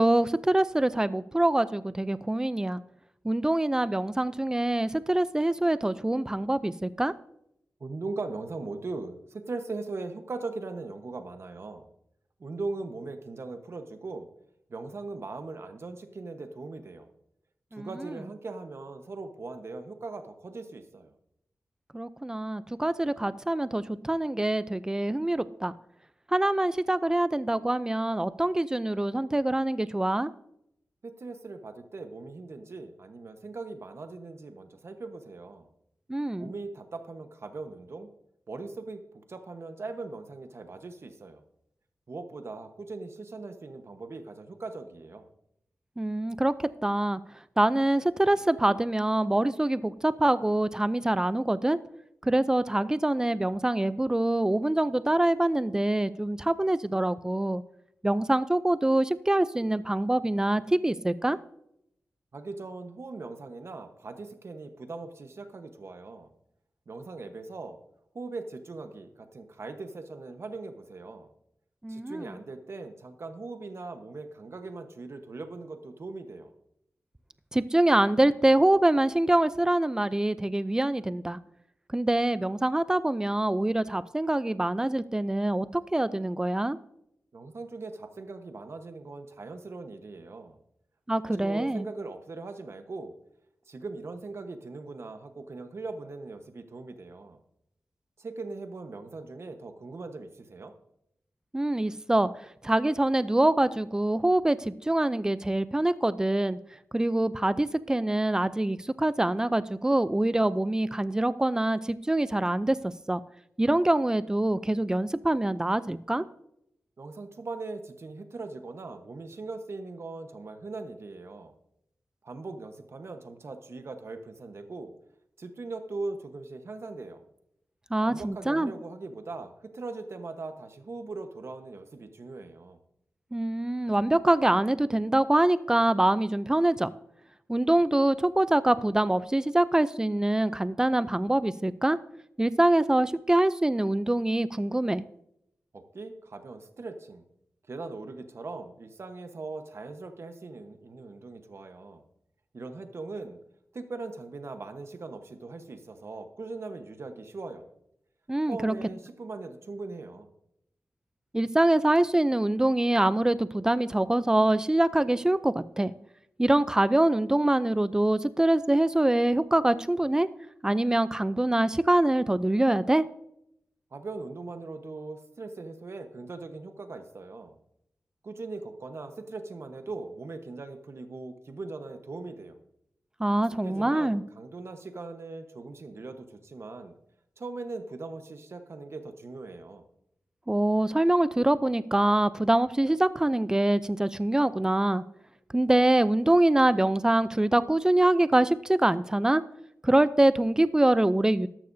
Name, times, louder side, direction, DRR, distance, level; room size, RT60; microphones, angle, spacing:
voice 1, 0.0-2.8 3.2-7.1 17.7-18.2 21.9-25.7 26.3-30.3 36.1-36.5 46.0-47.2 47.6-51.8 52.2-57.6 58.0-61.4 71.8-72.4 77.5-81.4 81.9-85.7 85.9-86.8 91.1-91.9 101.5-102.3 102.6-106.6 106.9-112.8 113.1-113.2 113.6-116.2 127.9-128.7 133.3-136.9 137.5-142.0 142.4-145.0 158.3-158.7 161.3-165.9 166.4-170.3 170.6-173.0 183.2-184.2 190.5-195.0 195.5-199.4 199.8-201.5, right 1 dB, 15° right, 15 dB, 0.4 m, -24 dB
voice 2, 7.8-11.9 12.4-14.3 14.7-17.1 17.7-21.1 31.0-35.7 36.4-38.1 38.5-41.4 42.1-45.3 62.3-66.3 66.9-67.8 68.1-71.3 71.9-76.5 87.3-90.6 91.3-93.1 93.7-97.4 98.2-100.7 117.0-121.5 122.2-124.9 125.4-127.2 128.0-132.8 145.7-147.2 147.7-152.0 152.5-153.4 153.7-157.7 158.5-160.3 173.9-177.6 178.2-182.6 183.6-186.9 187.4-189.8, right 3 dB, 60° right, 7 dB, 1.1 m, -40 dB
13.5 x 11.5 x 2.7 m, 0.76 s
wide cardioid pair, 105°, 5 cm